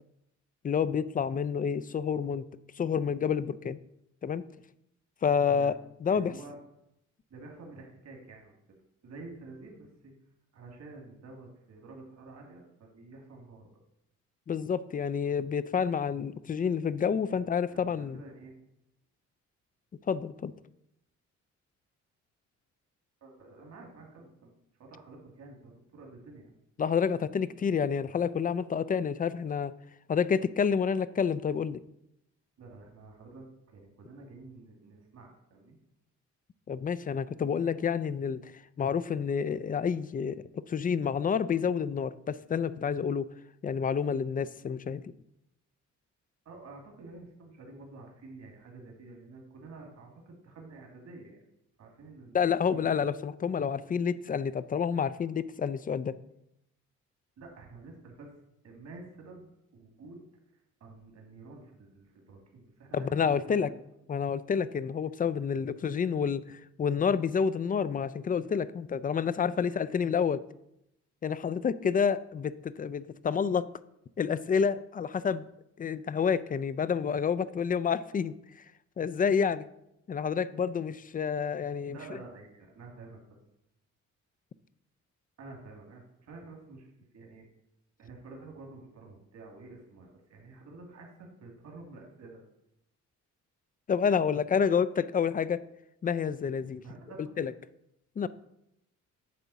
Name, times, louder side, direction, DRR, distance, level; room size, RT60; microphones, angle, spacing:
voice 1, 0.6-2.4 2.8-3.8 4.2-4.4 5.2-5.7 6.0-6.3 14.5-18.2 20.1-20.5 26.8-29.7 30.1-31.8 36.7-38.5 38.8-43.3 43.6-45.0 52.3-56.1 62.9-63.7 64.1-70.4 71.2-73.7 74.2-75.5 75.8-78.3 79.0-79.7 80.1-82.0 93.9-95.6 96.0-96.8 97.4-97.5 98.2-98.3, left 6 dB, 30° left, 16 dB, 0.4 m, -29 dB
voice 2, 5.5-6.6 7.3-8.5 9.0-10.1 10.5-13.7 17.3-17.4 17.7-18.5 23.2-24.5 24.8-26.5 32.6-35.8 46.4-51.4 51.8-52.9 57.4-58.3 58.6-60.2 60.8-63.8 69.7-70.0 81.9-83.2 85.4-87.4 88.0-92.4 96.8-97.5, right 3 dB, 60° right, 1 dB, 2.3 m, -49 dB
9.3 x 3.6 x 6.9 m, 0.80 s
cardioid pair, 90°, 30 cm